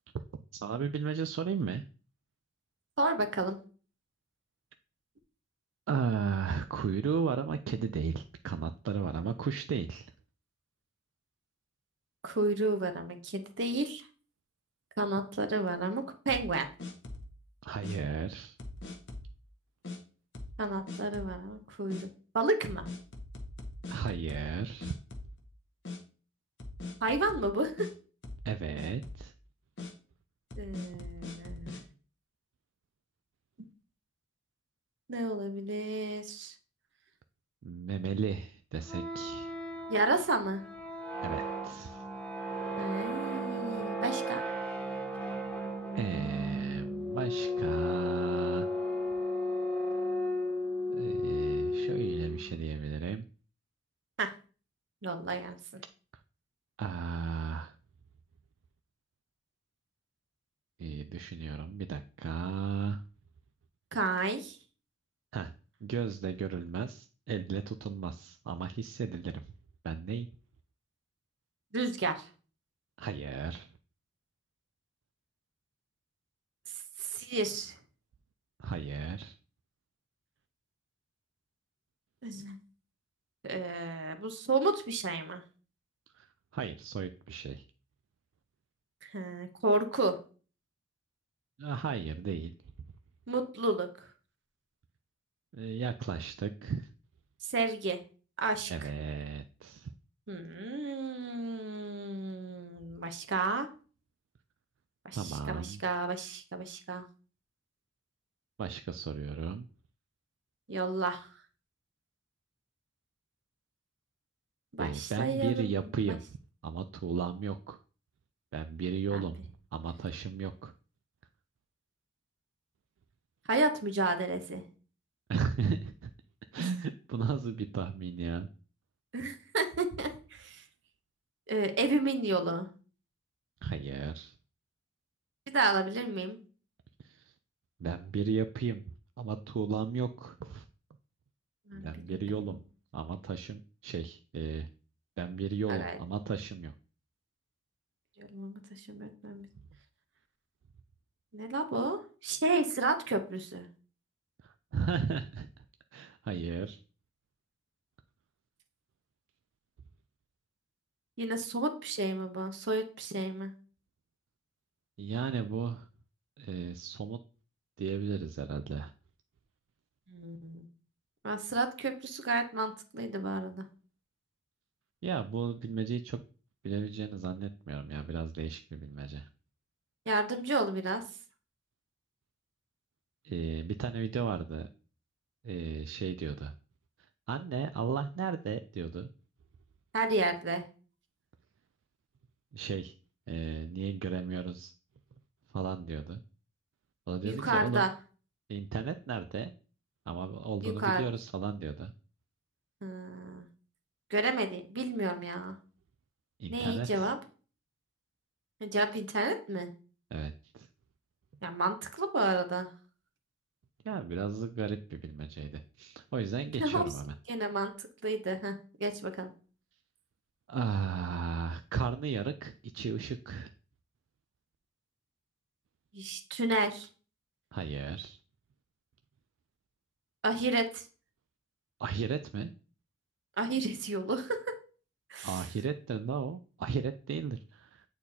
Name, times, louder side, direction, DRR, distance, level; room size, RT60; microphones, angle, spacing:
voice 1, 0.5-1.8 5.9-10.1 17.6-18.6 23.9-24.9 28.4-29.3 37.6-39.5 41.2-42.0 45.9-48.7 50.9-53.3 56.8-57.8 60.8-63.0 65.3-65.5 65.8-69.5 69.8-70.3 73.0-73.7 78.6-79.4 86.1-87.6 91.6-92.5 95.5-96.9 98.7-99.9 105.1-105.8 108.6-109.7 114.8-116.2 116.6-117.8 118.5-119.4 119.7-120.7 125.3-126.1 126.5-128.5 133.6-134.4 137.0-137.3 137.8-138.8 139.2-140.7 141.7-142.6 142.9-144.7 145.2-146.7 154.4-155.5 155.9-156.8 165.0-165.9 166.4-167.2 167.8-168.9 175.0-176.2 176.6-179.3 183.2-184.7 185.4-186.5 187.3-189.1 192.5-192.9 193.3-194.7 195.5-196.2 197.1-197.9 198.5-199.5 200.1-201.9 206.4-207.1 210.1-210.7 213.8-217.1 220.5-223.5 227.5-228.2 231.8-232.5 235.2-237.8, right 6 dB, 85° right, 11 dB, 0.3 m, -35 dB
voice 2, 3.0-3.6 12.2-14.0 15.0-16.7 20.6-22.1 22.3-22.8 27.0-27.9 30.6-31.7 35.1-36.5 39.9-40.6 42.8-44.4 54.2-54.3 55.0-55.6 63.9-64.6 71.7-72.3 77.0-77.7 82.2-82.6 83.4-85.4 89.1-90.2 93.3-93.9 97.5-98.0 98.4-98.7 100.3-103.7 105.1-107.1 110.7-111.3 114.7-115.7 116.0-116.1 119.1-119.2 123.5-124.6 129.1-130.6 131.5-132.7 135.5-136.4 141.7-142.2 145.7-146.0 148.2-149.5 151.3-153.7 161.2-163.5 170.1-170.7 171.2-173.6 180.1-181.0 189.9-190.6 197.2-197.9 200.6-201.0 202.8-203.5 204.1-205.5 206.5-207.2 208.6-209.7 211.4-212.7 216.6-216.9 217.3-219.3 225.9-226.9 230.2-230.8 233.4-234.6 235.1-235.3, right 2 dB, 65° right, 8 dB, 0.8 m, -32 dB
sound 1, 16.3-17.4 17.8-18.0 18.6-19.3 19.8-20.0 20.3-20.6 20.9-21.4 21.9-22.0 22.6-24.6 24.8-25.5 25.8-26.0 26.6-27.9 28.2-28.5 28.8-29.3 29.8-29.9 30.5-31.8, left 2 dB, 65° left, 1.0 m, -42 dB
sound 2, 38.8-52.6, left 1 dB, 5° left, 1.3 m, -34 dB
8.3 x 4.3 x 2.8 m, 0.37 s
head